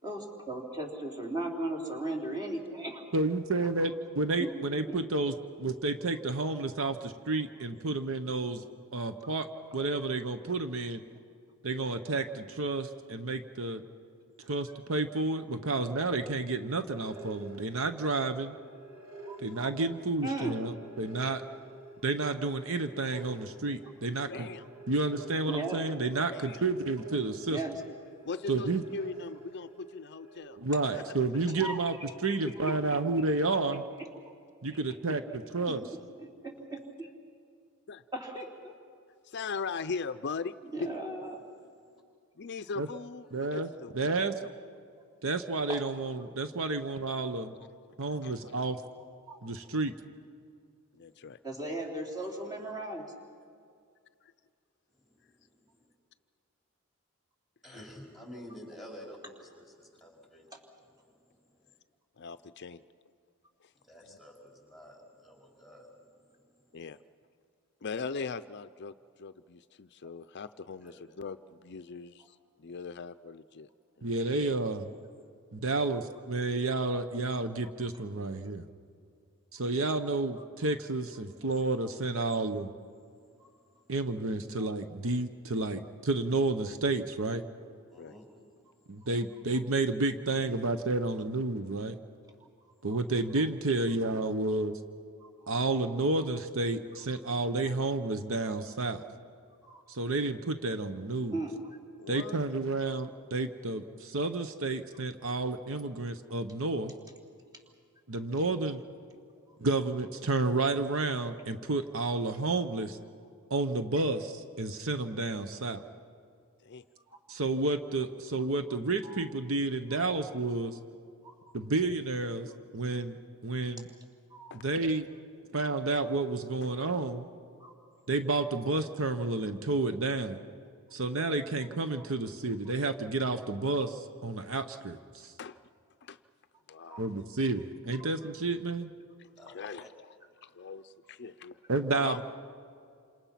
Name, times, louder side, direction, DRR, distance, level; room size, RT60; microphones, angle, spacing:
voice 1, 0.0-3.0 4.4-4.5 6.8-6.9 19.3-19.7 20.2-20.6 25.5-25.8 27.5-27.7 31.6-31.8 32.4-33.0 34.7-34.8 36.2-37.1 38.1-38.5 40.7-41.4 45.7-45.8 49.3-49.4 51.4-53.0 84.6-84.7 95.2-95.3 99.7-99.8 101.3-101.5 119.0-119.2 121.2-121.3 124.3-124.5 127.6-127.7 132.0-132.1 136.9-137.0 137.9-138.1, right 2 dB, 15° right, 1 dB, 3.4 m, -37 dB
voice 2, 3.1-8.6 8.9-9.5 9.7-11.0 11.6-13.8 14.4-18.6 19.4-21.4 22.0-24.5 24.9-27.6 28.5-28.8 30.6-32.0 32.2-33.8 34.6-35.2 35.5-35.8 42.8-42.9 43.3-43.7 44.0-44.3 45.2-47.5 48.0-48.8 49.4-49.9 74.0-74.9 75.5-78.6 79.5-82.7 83.9-87.4 88.9-92.0 92.8-94.8 95.5-99.0 99.9-101.4 102.1-106.9 108.1-108.8 109.6-113.0 113.5-115.8 117.3-120.8 121.5-123.9 124.6-125.1 125.5-127.3 128.1-130.4 130.9-135.3 137.0-138.9 141.7-142.2, right 3 dB, 65° right, 9 dB, 1.0 m, -31 dB
sound 1, 16.9-30.4, right 2 dB, 90° right, 4.6 m, -49 dB
voice 3, 24.3-24.7 26.3-26.6 28.2-30.6 30.9-31.0 37.9-38.0 39.2-40.9 42.4-44.5 48.2-48.3 50.9-51.4 54.2-54.3 62.2-62.8 63.6-63.7 64.0-64.2 66.7-67.0 67.8-73.7 74.0-74.2 88.0-88.1 97.6-97.7 102.0-102.4 116.6-116.8 124.5-124.6 135.4-135.6 136.0-136.2 136.7-137.0 139.2-139.9 140.4-141.6 141.9-142.2, left 5 dB, 50° left, 12 dB, 0.5 m, -40 dB
voice 4, 55.0-55.7 57.6-60.5 60.8-61.7 63.7-66.8 70.8-71.0 83.0-83.2 87.9-88.3 88.6-88.7 92.8-92.9 139.4-139.9, equal, ahead, -1 dB, 4.9 m, -51 dB
28.5 x 27.0 x 5.9 m, 2.3 s
head